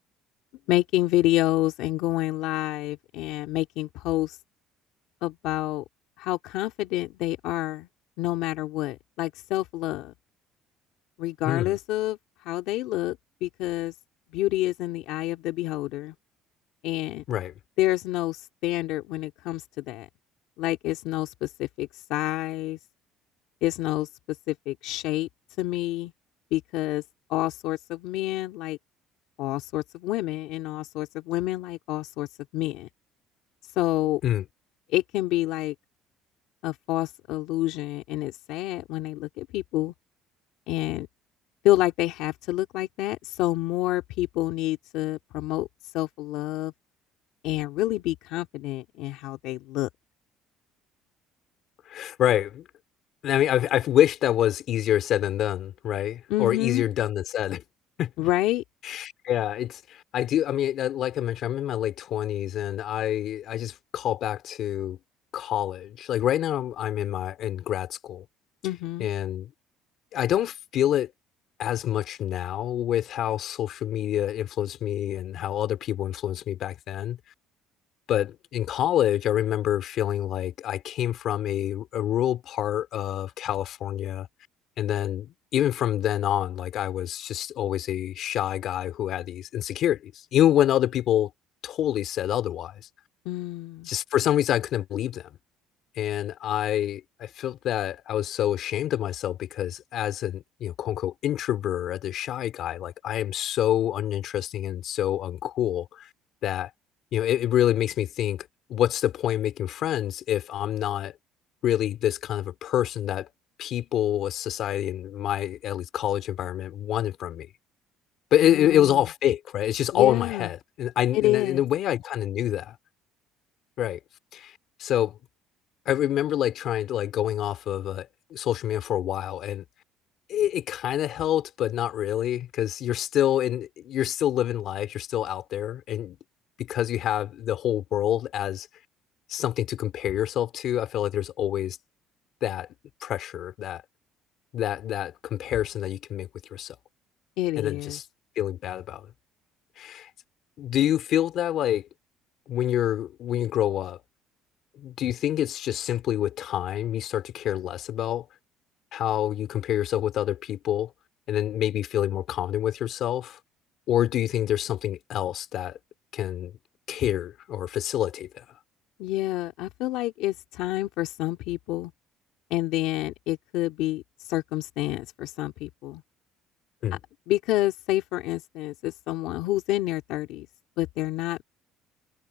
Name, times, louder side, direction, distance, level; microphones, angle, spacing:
voice 1, 0.7-4.4 5.2-5.8 6.2-7.9 8.2-10.1 11.2-12.2 12.4-13.9 14.3-16.1 16.8-17.2 17.8-20.1 20.6-22.8 23.6-24.1 24.5-25.3 25.6-26.1 26.5-27.0 27.3-28.8 29.4-32.3 32.5-32.9 33.8-34.2 34.9-35.7 36.6-39.9 40.7-41.1 41.6-45.7 45.9-46.7 47.4-49.9 56.3-56.8 58.2-58.6 68.6-69.1 93.2-93.9 118.4-119.0 119.9-120.5 121.1-121.6 147.4-148.0 169.0-171.9 172.5-174.0 174.3-176.0 177.3-180.5 180.8-181.4, left 16 dB, 70° left, 2.6 m, -28 dB
voice 2, 11.4-11.8 17.3-17.5 34.2-34.4 51.9-52.7 53.2-57.6 58.0-58.1 58.8-65.0 65.3-68.2 69.0-69.5 70.1-71.1 71.6-77.2 78.1-84.3 84.8-91.3 91.6-92.8 93.9-95.3 96.0-106.1 106.4-106.7 107.1-111.1 111.6-113.3 113.6-117.5 118.3-122.7 123.8-124.0 124.3-125.2 125.8-129.6 130.3-136.2 136.6-138.7 139.3-141.8 142.4-142.7 143.0-143.8 144.5-146.8 147.6-148.0 148.3-149.1 149.8-150.1 150.6-151.9 152.5-154.0 154.8-158.3 158.9-160.9 161.3-163.4 163.9-165.8 166.1-166.5 166.9-168.4 176.8-177.0, left 11 dB, 45° left, 3.3 m, -27 dB
cardioid pair, 180°, 0 cm